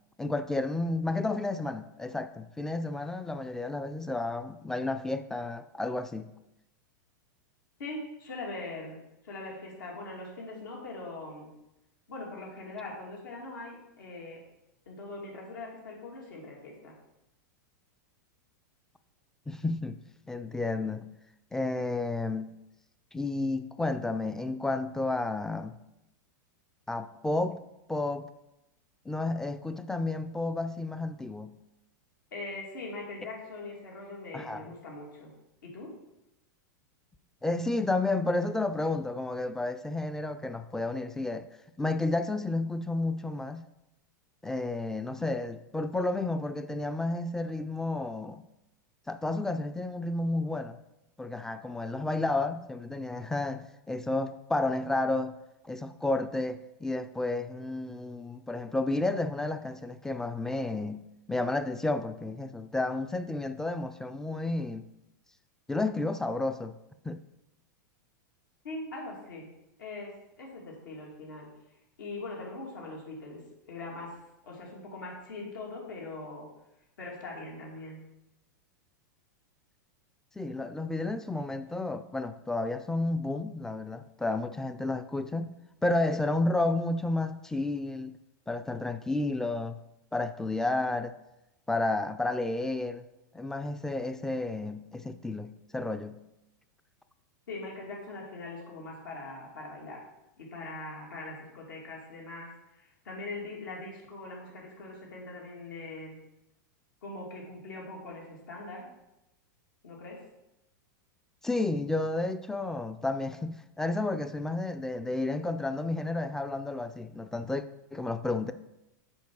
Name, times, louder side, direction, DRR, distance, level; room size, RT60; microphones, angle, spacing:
voice 1, 0.2-6.3 19.5-20.0 20.3-21.1 21.5-22.5 23.1-25.8 26.9-27.6 27.9-28.3 29.1-31.6 34.3-34.7 37.4-41.5 41.8-43.6 44.4-48.4 49.1-50.8 51.2-55.3 55.6-61.0 61.3-64.8 65.7-66.7 67.0-67.2 80.4-85.6 85.8-88.1 88.5-89.8 90.1-91.1 91.7-93.0 93.3-96.2 111.4-117.6 117.9-118.5, left 2 dB, 5° left, 10 dB, 0.3 m, -31 dB
voice 2, 7.8-11.5 12.1-14.4 14.9-16.9 32.3-35.3 35.6-35.9 68.6-69.5 69.8-71.5 72.0-74.2 74.4-76.5 77.0-78.0 97.5-100.0 100.4-102.5 102.8-106.2 107.0-108.9 109.8-110.2, left 2 dB, 85° left, -2 dB, 2.5 m, -41 dB
7.1 x 4.6 x 4.7 m, 0.91 s
hypercardioid pair, 120°, 10 cm